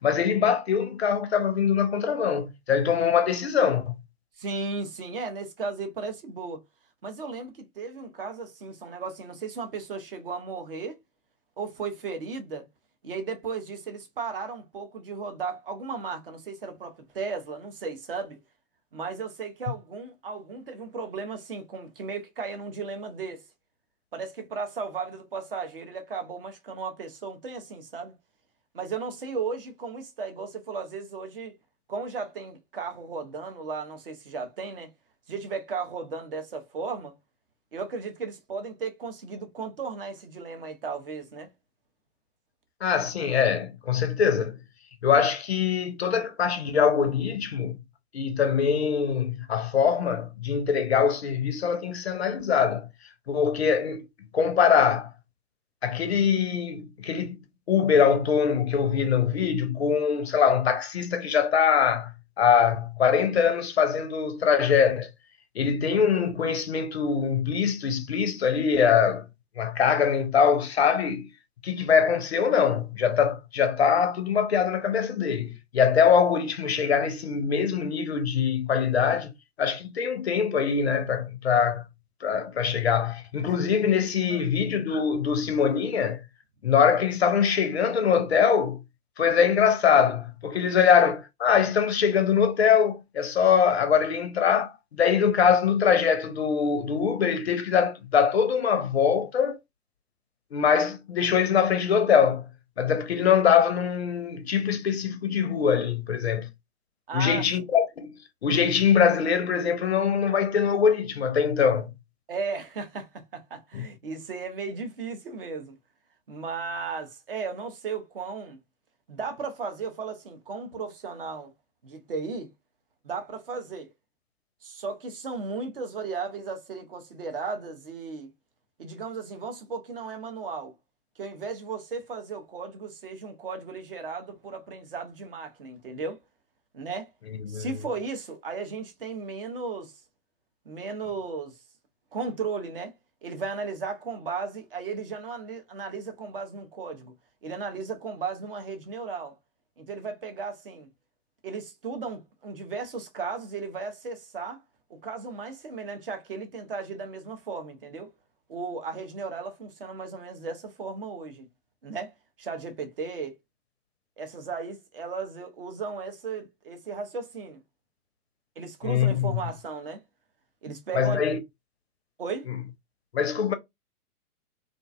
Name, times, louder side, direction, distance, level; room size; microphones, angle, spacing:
voice 1, 0.0-4.0 42.8-44.6 45.0-47.8 48.1-52.9 53.3-54.0 54.3-55.1 55.8-57.4 57.7-65.1 65.6-69.3 69.6-71.3 71.6-79.3 79.6-81.9 82.2-86.2 86.6-88.8 89.2-99.6 100.5-102.4 102.8-106.5 107.1-108.1 108.4-111.9 113.7-113.8 137.3-137.7 168.8-169.4 170.9-171.4 173.1-173.5, left 7 dB, 45° left, 0.5 m, -23 dB
voice 2, 4.4-6.6 7.0-11.0 11.6-12.7 13.0-18.4 18.9-23.4 24.1-28.1 28.7-31.5 31.9-34.9 35.3-37.1 37.7-41.5 84.3-84.4 90.8-90.9 107.1-107.4 112.3-115.8 116.3-118.6 119.1-121.5 121.8-122.5 123.0-123.9 124.6-128.3 128.8-130.7 131.2-136.2 136.7-137.1 137.5-139.9 140.7-141.6 142.1-142.9 143.2-147.1 147.4-149.3 149.8-150.9 151.4-154.6 154.9-158.1 158.5-161.5 161.8-162.1 162.4-163.4 164.2-167.6 168.6-170.0 170.6-171.2 172.2-172.5, right 4 dB, 40° right, 0.5 m, -35 dB
2.5 x 2.2 x 2.3 m
figure-of-eight pair, 120°, 45 cm